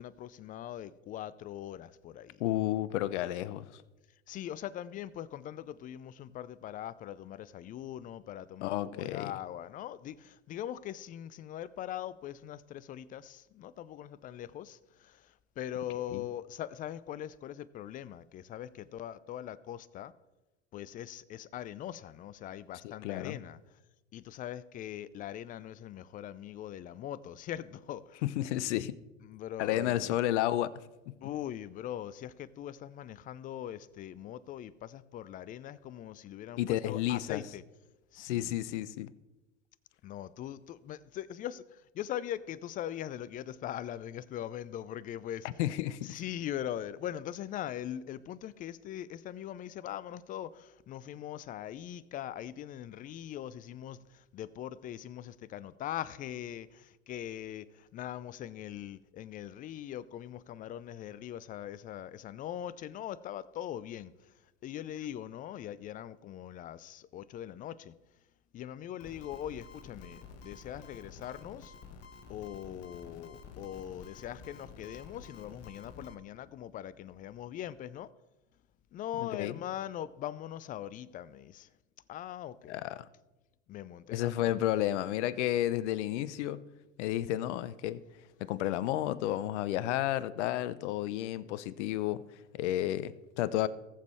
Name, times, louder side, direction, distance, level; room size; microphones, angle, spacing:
voice 1, 0.0-2.4 4.3-20.1 20.7-23.6 24.1-28.2 29.2-30.1 31.2-37.6 38.1-38.6 40.0-45.5 46.0-64.1 64.6-67.9 68.5-71.7 72.3-78.1 78.9-81.7 82.1-82.8 83.7-84.5, left 11 dB, 20° left, 0.4 m, -41 dB
voice 2, 2.4-3.8 8.6-9.3 16.1-16.2 22.8-23.4 28.2-29.0 29.6-30.7 31.1-31.2 36.6-37.4 38.2-39.1 45.4-46.2 79.2-79.6 82.7-83.1 84.1-86.6 87.0-88.0 88.4-92.2 92.5-93.7, left 13 dB, 60° left, 0.8 m, -32 dB
sound 1, 69.0-76.1, left 4 dB, 40° left, 1.3 m, -51 dB
19.0 x 7.3 x 3.2 m
hypercardioid pair, 90°, 39 cm